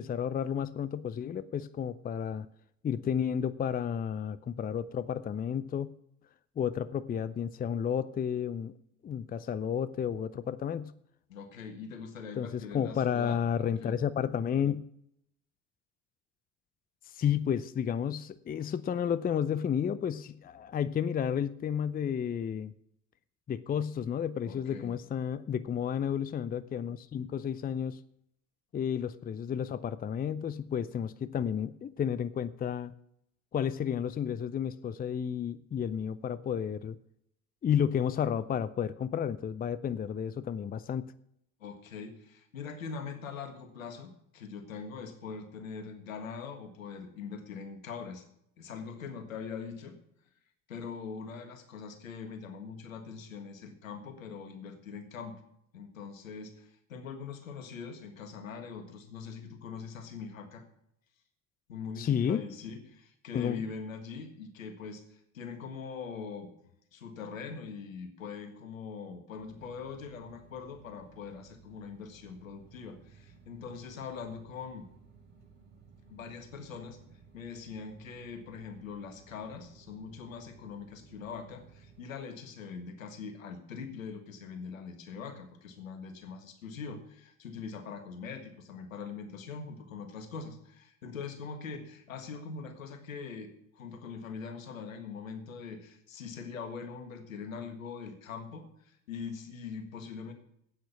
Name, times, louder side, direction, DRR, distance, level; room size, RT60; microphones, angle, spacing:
voice 1, 0.0-2.5 2.8-5.9 6.6-8.7 9.0-10.9 12.4-14.8 17.1-22.7 23.5-28.0 28.7-32.9 33.5-37.0 37.6-41.0 62.0-62.4 63.3-63.6, left 8 dB, 25° left, 16 dB, 0.6 m, -32 dB
voice 2, 11.3-13.9 24.4-24.9 41.6-48.3 48.6-50.0 50.7-55.4 55.7-60.6 61.7-66.5 66.9-74.9 76.1-77.0 77.3-100.3, left 5 dB, 85° left, 7 dB, 1.7 m, -42 dB
sound 1, 69.4-82.0, right 5 dB, 25° right, 5.5 m, -58 dB
10.0 x 8.9 x 7.0 m, 0.74 s
hypercardioid pair, 65°, 39 cm